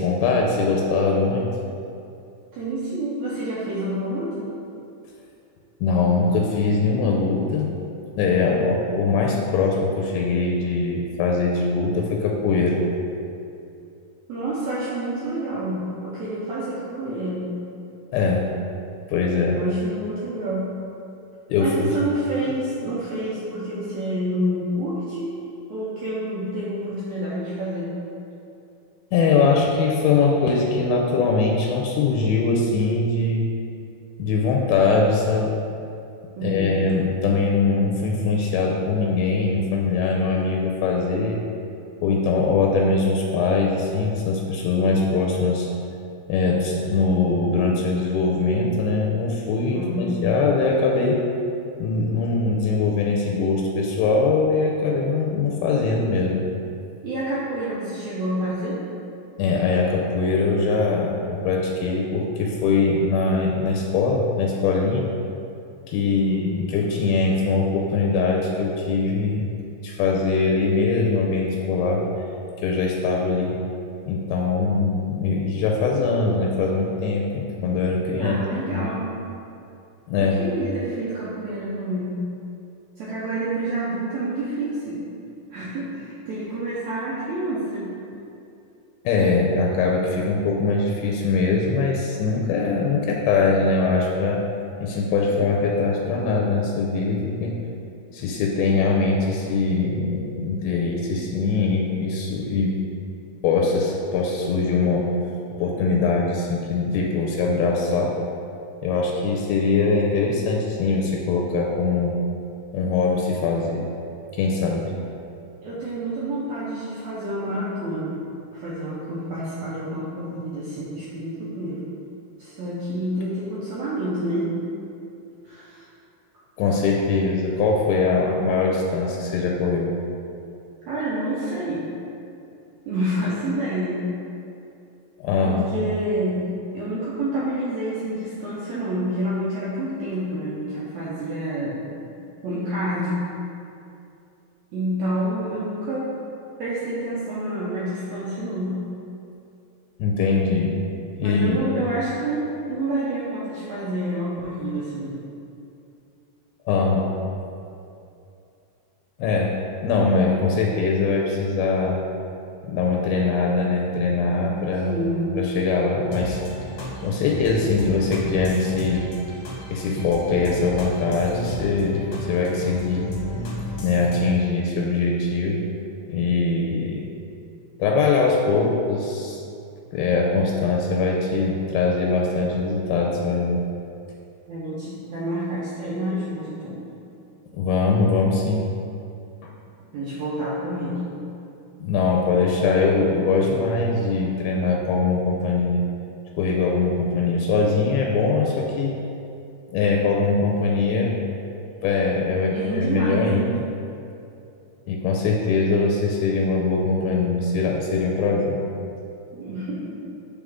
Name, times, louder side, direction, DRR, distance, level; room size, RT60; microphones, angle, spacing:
voice 1, 0.0-1.5 5.8-7.7 8.2-12.8 18.1-18.5 19.1-19.6 21.5-21.9 29.1-33.5 34.2-35.5 36.4-41.4 42.0-45.7 46.3-51.2 51.8-56.4 59.4-65.1 65.9-69.5 69.8-72.0 72.6-73.6 74.1-78.4 78.7-78.9 80.1-80.4 89.1-94.4 94.8-97.6 98.1-102.8 103.4-105.1 105.6-108.1 108.8-112.2 112.7-113.9 114.3-114.9 126.6-130.0 135.2-135.7 150.0-150.8 151.2-151.6 156.7-157.1 159.2-159.5 159.8-162.0 162.6-164.9 165.4-166.4 167.0-169.1 169.7-173.1 173.8-175.6 176.1-177.1 177.8-179.4 179.9-183.6 187.5-188.7 191.8-195.8 196.3-199.0 199.7-201.2 201.8-203.6 204.9-208.6, left 4 dB, 85° left, 0 dB, 2.4 m, -22 dB
voice 2, 2.5-4.5 14.3-17.5 19.5-20.7 21.6-25.4 25.7-28.0 36.3-36.8 49.7-50.2 57.0-58.9 66.0-66.5 78.2-79.1 80.2-82.2 83.0-85.0 85.5-87.9 95.2-95.5 115.6-118.2 118.5-121.8 122.4-124.6 125.4-125.8 130.9-131.9 132.9-134.1 135.4-141.8 142.4-143.2 144.7-146.1 146.6-148.8 151.2-155.2 164.8-165.4 184.5-186.8 189.9-191.0 202.5-203.5 209.3-210.1, right 1 dB, 75° right, -8 dB, 1.7 m, -28 dB
sound 1, 166.1-174.2, left 1 dB, 65° left, 1.8 m, -32 dB
9.4 x 3.7 x 3.6 m, 2.6 s
omnidirectional pair, 4.4 m